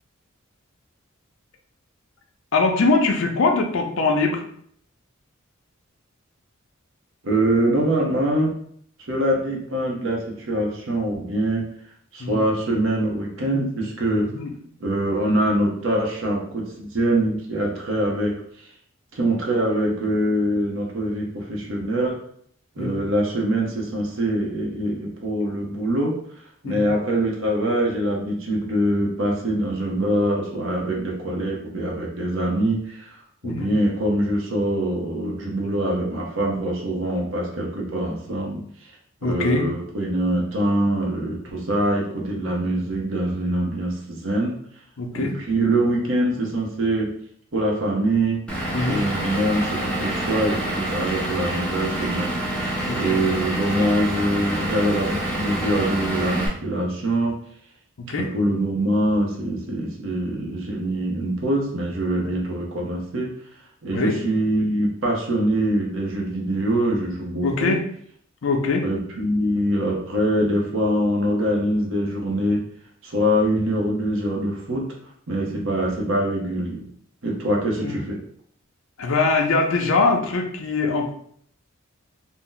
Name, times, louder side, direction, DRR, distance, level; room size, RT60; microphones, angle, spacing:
voice 1, 2.5-4.4 12.2-12.4 14.3-14.5 22.8-23.0 26.6-26.9 33.4-33.7 39.2-39.6 45.0-45.3 48.7-49.0 52.9-53.1 58.0-58.3 62.2-62.3 63.9-64.2 67.4-67.8 68.4-68.9 77.8-78.0 79.0-81.1, left 3 dB, 70° left, 3 dB, 0.5 m, -22 dB
voice 2, 7.2-8.5 9.1-11.6 12.1-14.3 14.8-18.3 19.2-22.2 22.8-26.1 26.6-33.1 33.4-38.6 39.2-44.5 45.1-47.1 47.5-48.4 48.9-57.3 58.1-63.3 63.8-67.7 68.8-72.6 73.0-74.8 75.3-76.8 77.2-78.2, right 1 dB, 65° right, -1 dB, 0.7 m, -24 dB
Vehicle / Engine, 48.5-56.5, right 1 dB, 5° left, 0.6 m, -27 dB
2.6 x 2.0 x 3.7 m, 0.63 s
head